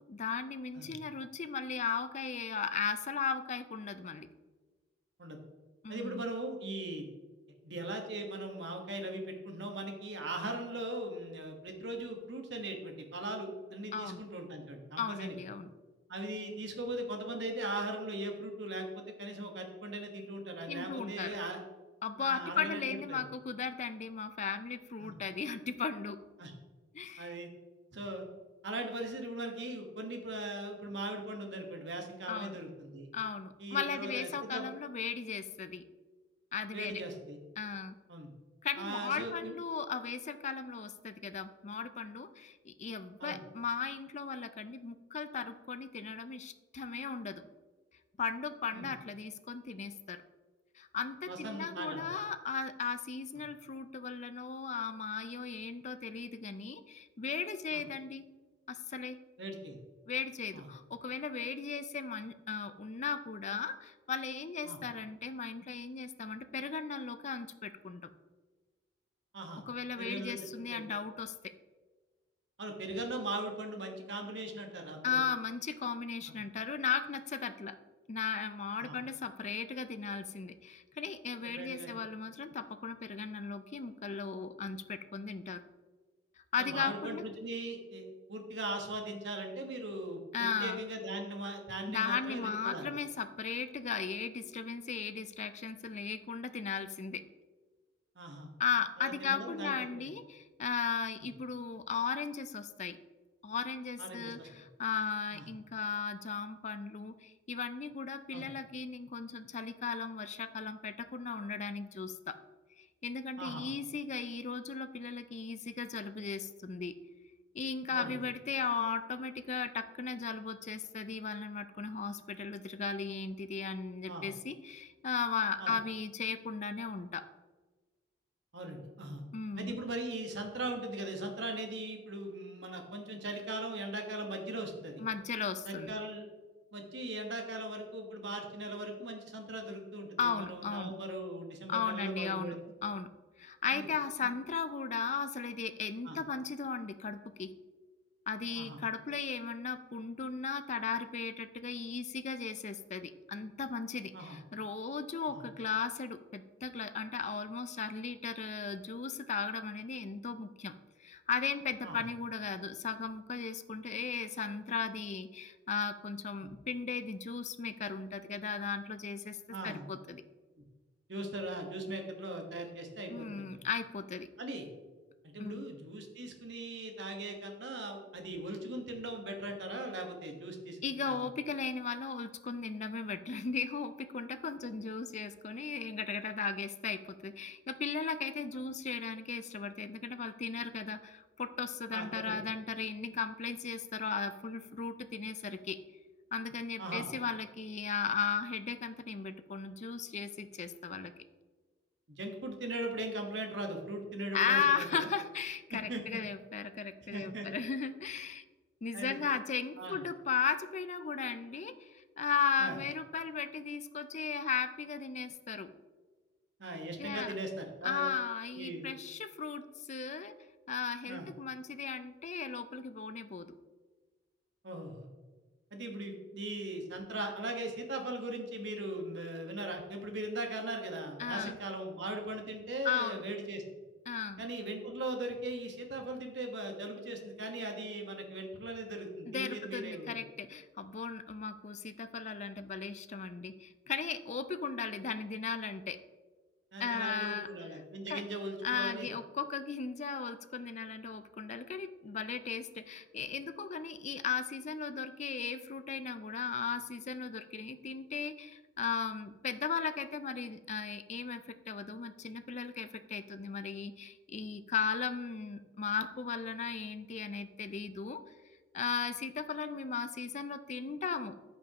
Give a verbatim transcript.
దాన్ని మించిన అదే. రుచి మళ్ళీ ఆవకాయ అసలు ఆవకాయకుండదు మళ్ళీ. ఉండదు. అది ఇప్పుడు హ్మ్. మనం ఈ ఇది ఎలా చే మనం ఆవకాయలవి పెట్టుకుంటున్నాం. మనకి ఆహారంలో హ్మ్, ఆహ్, ప్రతిరోజు ఫ్రూట్స్ అనేటువంటి ఫలాలు అన్నీ అవును. తీసుకుంటూ ఉంటాం చూడండి కంపల్సరీగా. అవునండి. అవును. అవి తీసుకోకపోతే కొంతమందైతే ఆహారంలో ఏ ఫ్రూటు లేకపోతే కనీసం ఒక అరటిపండైనా తింటూ ఉంటారు. అది తింటూ లేకపోతే ఉంటారు. ఆహ్, అబ్బో! ఆహ్, అరటిపండు అరగనట్టు లేనిదే ఉంటారు. మాకు కుదరదండి. మా ఫ్యామిలీ ఆ! ఫ్రూట్ అది అరటిపండు. ఆ! అది సో, అలాంటి పరిస్థితులు ఇప్పుడు మనకి కొన్ని ప ఇప్పుడు మామిడి పండు ఉందనుకోండి వేసవికాలమే అవును. దొరుకుతుంది. అవును. ఈ మళ్ళది తర్వాత వేసవి సీతాఫ కాలంలో వేడి చేస్తది. అది వేడి వేరే. చేస్తది. ఆ! అవును. కానీ ఆహ్, సో, మామిడి ఇప్ పండు ఆ వేసవి కాలంలో వస్తది కదా! మామిడి పండు ఎ ఎవ్వ అవును. మా ఇంట్లో వాళ్ళకండి ముక్కలు తరుక్కొని తినడం ఇష్టమే ఉండదు. పండు పండు హుహు. అట్లా తీసుకొని తినేస్తారు. అంత రసం తిన్నా గూడా తాగరు. ఆహ్, ఆ ఆ! సీజనల్ ఫ్రూట్ వల్లనో, ఆ మాయో ఏంటో తెలీదు గానీ, వేడి ఆ! చేయదండి అస్సలే. వేడి చేయదు. వేడి చేయదు. ఆహా! ఒకవేళ వేడి చేసే మన్ ఆహ్, ఉన్నా కూడా వాళ్ళేం ఆ! చేస్తారంటే, మా ఇంట్లో ఏం చేస్తామంటే పెరుగన్నంలోకి అంచు పెట్టుకుంటాం. ఆహా! ఒకవేళ వేడి పెరుగన్నం చేస్తుంది అని పెట్టుకుంటే డౌటొస్తే. అవును. పెరుగన్నం, మామిడి పండు మంచి కాంబినేషన్ అంటారు ఆ! అందరూను. మంచి ఆ! కాంబినేషన్ అంటారు. నాకు నచ్చదట్లా. నా మామిడి ఆహా! పండు సెపరేట్‌గా తినాల్సిందే. కానీ ఆహ్, వేడి సెపరేట్‌గా చేసేవాళ్ళు మాత్రం తప్పకుండా పెరుగన్నంలోకి ముక్కలు అంచు పెట్టుకొని తింటారు. ఆ అది మామిడి పండు గాకుండా రుచిని ఎ పూర్తిగా ఆస్వాదించాలంటే మీరు ఆ! ప్రత్యేకంగా దాన్ని మా దాన్ని దాన్ని మాత్రమే తినకూడదు. మాత్రమే సెపరేట్‌గా ఏ డిస్టర్బెన్స్, ఏ డిస్ట్రాక్షన్స్ లేకుండా తినాల్సిందే. ఆహా! ఆ! అలా అది తినడం కాకుండా అండి దానికొకటి ఆహ్, ఆ! ఇప్పుడు ఆరెంజెస్ ఒస్తాయి. ఆరెంజెస్ ఆరెంజెస్ వస్తాయి. ఆహ్, ఆహా! ఇంకా జామ పండ్లు ఇవన్నీ కూడా అవును. పిల్లలకి నేను కొంచెం చలికాలం, వర్షాకాలం పెట్టకుండా ఉండడానికి చూస్తా. ఎందుకంటే ఆహా! ఈజీగా ఈ రోజుల్లో పిల్లలకి ఈజీగా జలుబు చేస్తుంది. ఇంకా అవి అవునండి. పెడితే ఆటోమేటిక్‌గా టక్కున జలుబొచ్చేస్తది. వాళ్ళని పట్టుకొని హాస్పిటల్‌లో తిరగాలి ఏంటిది అని ఆ! జెప్పేసి ఆహ్, వ అవును. అవి చేయకుండానే ఉంటా. అవునండి. ఆహా! అయితే హ్మ్. ఇప్పుడు మరి ఈ సంత్రా ఉంటుంది కదా! ఈ సంత్రా అనేది ఇప్పుడు హ్మ్, మన కొంచెం చలికాలం, ఎండాకాలం మధ్యలో వస్తదది. మధ్యలో ఒస్తుంది. చలికాలం వచ్చి ఎండాకాలం వరకు ఇప్పుడు మార్చి నెల వరకు మంచి సంత్రా దొరుకుతూ ఉంటుంది. అవును. మనం అవును. నవంబరు, డిసెంబర్ నెలలో అవునండి. మొదలు అవును. పెడితే అవును. అయితే ఆ మనకి సంత్రా గూడా అసలిది ఎంత ఆ! మంచిదో అండి కడుపుకి. అది ఆహా! కడుపులో ఏమన్నా పుండున్నా తడారిపోయేటట్టుగా ఈజీగా చేసేస్తది. అంత మంచిది. ఆహా! రోజు ఆహా! ఒక గ్లాసెడు పెద్ద గ్లా అంటే ఆల్‌మోస్ట్ అర లీటర్ జ్యూస్ తాగడం అనేది ఎంతో ముఖ్యం. అదేం పెద్ద ఆహా! పని గూడా గాదు. సగం ముక్క చేసుకుంటే సంత్రాది ఆహ్, కొంచెం హ్మ్. పిండేది జ్యూస్ మేకర్ ఉంటది కదా! దాంట్లో చేసేస్తే ఆ! సరిపోతది. జ్యూసర్ ఆ! జ్యూస్ మేకర్‌లో తయారు చేస్తే హ్మ్. అయిపోతుందంటారు. అయిపోతది. కానీ అంటే ఇప్పుడు హ్మ్. జ్యూస్ తీసుకొని తాగే కన్నా అది ఒలుచుకొని తినడం బెటర్ అంటారా? లేపోతే జ్యూస్ తీసుకొని ఇగ తాగడం ఓపిక లేని వాళ్ళు ఒలుచుకొని తినడమే బెటరండి. ఓపికుంటే కొంచెం జ్యూస్ చేసుకొని గటగట తాగేస్తే అయిపోతది. ఇగ పిల్లలకైతే జ్యూస్ చేయడానికే ఇష్టపడతా. ఎందుకంటే వాళ్ళు తినరు కదా! ఆ! పొట్టొస్తదంటారు, తినరు. అదంటారు, ఎన్ని కంప్లెయింట్స్ చేస్తారో ఆ ఫుల్ ఫ్రూట్ తినేసరికి. అందుకని ఆహా! జెప్పేసి వాళ్ళకి ఆహ్, ఆ హెడేక్ అంతా నేను బెట్టుకోను. జ్యూస్ చేసి ఇచ్చేస్తా వాళ్ళకి. జంక్ ఫుడ్ తినేటప్పుడు ఏం కంప్లెయింట్ రాదు. ఫ్రూట్ తినేటప్పుడే ఆ! వస్తుందంటారా? కరెక్ట్‌గా జెప్పారు. కరెక్ట్‌గా జెప్పారు. అది నిజంగా ఆ జంక్ ఆ! ఫుడ్ పాచిపోయినా గూడా అండి ఆహ్, ఆ! రూ. వెయ్యి పెట్టి తీసుకొచ్చి హ్యాపీగా తినేస్తారు. ఆ! ఇష్టంగా యాహ్! తినేస్తారు. ఆ! ఆహ్, ఈ ఈ ఫ్రెష్ ఫ్రూట్స్ ఆహ్, ఆ! హెల్త్‌కి మంచిది అంటే లోపలికి పోనే పోదు. ఓహోహో! అయితే ఇప్పుడు ఈ సంత్రా అలాగే సీతాఫలం గురించి మీరు మ విన్నారా? ఇప్పుడు మీరు ఇందాక అన్నారు కదా! ఆ! వేసవికాలం మామిడి పండు తింటే అవును. వేడి చేస్తుంది. ఆ! కానీ వింటర్‌లో దొరికే ఈ సీతాఫలం తింటే బ జలుబు చేస్తుంది. కానీ అది మనకి వింటర్‌లోనే దొరుకుతుంది. దీని మీద దొరుకుతుంది. మీరేం కరెక్టే. అబ్బో! మాకు సీతాఫలాలంటే భలే ఇష్టమండి. కానీ ఓపికుండాలి దాన్ని తినాలంటే. ఆ! తినాలంటే ఆహ్, ఓపికుండాలి. గింజ క గింజ ఆ! ఒలుచుకోవాలి. గి ఒక్కొక్క గింజ ఒలుచుకొని తినాలంటే ఓపికుండాలి. కానీ భలే టేస్ట్. ఎ ఎందుకో గాని ఈ ఆ సీజన్‌లో దొరికే ఏ ఫ్రూట్ అయినా గూడా ఆ సీజన్‌లో దొరికినయి తింటే ఆహ్, పెద్దవాళ్ళకైతే మరి ఆహ్, ఏం ఎఫెక్ట్ అవ్వదు. మరి చిన్న పిల్లలకి ఎఫెక్ట్ అయితుంది. మరి ఈ కాలం మార్పు వల్లనా ఏంటి అనేది తెలీదు. ఆహ్, సీతాఫలాన్ని మేము ఆ సీజన్‌లో తింటాము.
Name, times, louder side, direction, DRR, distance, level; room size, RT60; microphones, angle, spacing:
voice 1, 0.1-4.3 5.8-6.3 13.9-14.2 15.0-15.7 20.7-21.3 22.0-26.2 26.9-27.3 32.3-32.5 33.1-35.8 36.5-36.9 37.6-38.0 38.6-47.4 48.2-50.2 50.8-58.2 58.7-59.2 60.1-68.1 69.7-71.3 75.0-77.7 78.1-85.6 86.5-87.2 90.3-90.8 91.9-97.2 98.6-103.0 103.4-112.2 112.8-116.9 117.5-127.2 129.3-129.8 135.0-135.9 140.2-140.9 141.7-142.6 142.8-143.1 143.4-147.5 148.3-160.7 161.0-169.4 169.6-170.2 173.1-174.3 175.4-175.6 180.8-195.8 196.3-201.1 204.3-208.4 208.8-215.7 217.0-217.3 217.8-220.3 220.7-223.5 231.2-231.6 232.8-233.2 234.1-234.4 239.3-246.0 246.8-247.5 248.1-248.2 248.6-268.2 268.7-271.3, left 6 dB, 40° left, 12 dB, 0.4 m, -36 dB
voice 2, 5.9-7.1 7.6-15.4 16.1-21.6 22.2-23.2 25.0-25.1 26.4-26.5 27.2-27.5 27.9-28.3 28.6-33.1 33.6-34.7 36.7-37.4 38.1-38.3 38.8-39.6 43.2-43.4 48.7-48.9 51.3-52.0 57.7-57.8 59.4-59.8 60.5-60.7 64.6-64.8 69.3-69.6 70.0-70.8 72.6-75.2 78.8-79.0 81.4-81.9 86.6-88.0 88.3-92.9 98.2-98.5 99.0-99.7 101.2-101.3 104.0-104.5 105.3-105.4 108.3-108.5 113.4-113.7 117.9-118.1 124.1-124.3 125.6-125.7 128.5-129.2 129.6-135.0 135.6-136.2 136.7-142.6 143.7-143.9 144.2-144.3 146.0-146.2 148.5-148.8 154.1-154.4 155.3-155.4 161.8-162.0 166.4-166.5 169.5-169.9 171.1-173.4 174.4-174.7 175.2-180.8 181.1-181.2 191.9-192.4 196.8-197.1 202.1-205.1 205.7-206.0 207.1-207.5 208.9-209.2 209.8-210.0 212.6-212.8 216.6-218.1 218.5-218.9 221.1-221.3 224.6-225.1 225.7-233.6 234.4-240.2 246.7-249.1, right 1 dB, 75° right, 4 dB, 1.3 m, -39 dB
13.5 x 5.3 x 2.9 m, 1.3 s
head